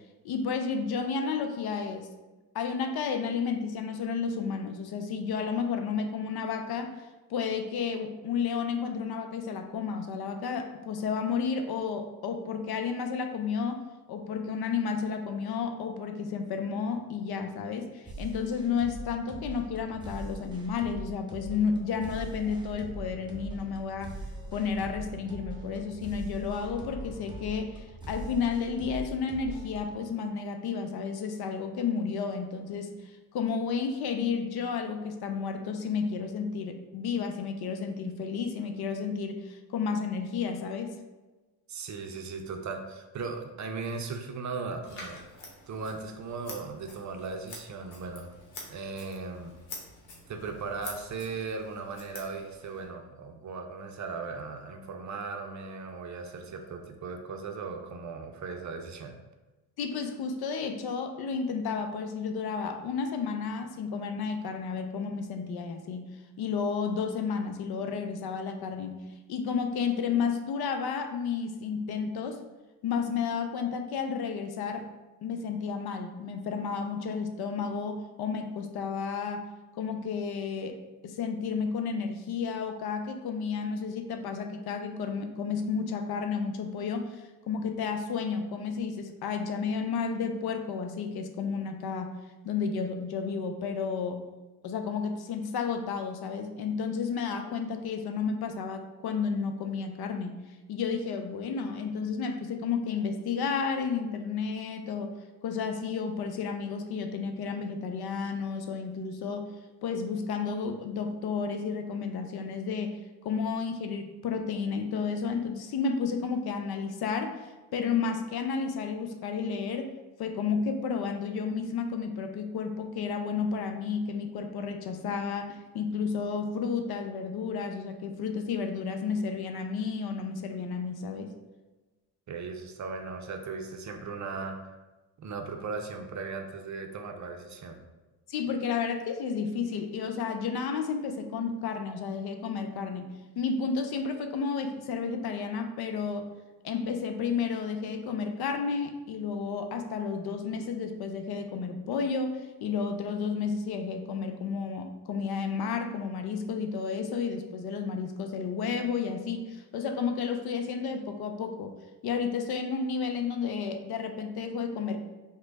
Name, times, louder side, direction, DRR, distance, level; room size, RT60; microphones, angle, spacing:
voice 1, 0.2-2.1 2.5-7.0 7.3-13.8 14.1-24.2 24.5-41.0 59.8-66.1 66.4-69.0 69.3-72.4 72.8-74.9 75.2-79.5 79.7-80.8 81.0-92.1 92.4-94.2 94.6-100.3 100.7-105.1 105.4-109.5 109.8-119.9 120.2-131.3 138.3-143.1 143.4-146.3 146.6-161.8 162.0-165.0, left 5 dB, 60° left, 6 dB, 0.5 m, -32 dB
sound 1, 18.0-29.9, right 2 dB, 10° right, 0.7 m, -42 dB
voice 2, 41.7-45.2 45.7-48.3 48.7-49.5 50.3-59.2 132.3-134.8 135.2-137.8, right 4 dB, 40° right, 4 dB, 0.5 m, -37 dB
Scissors, 44.8-52.9, left 2 dB, 90° left, 0.9 m, -47 dB
3.1 x 2.2 x 4.0 m, 1.2 s
supercardioid pair, 60°, 45 cm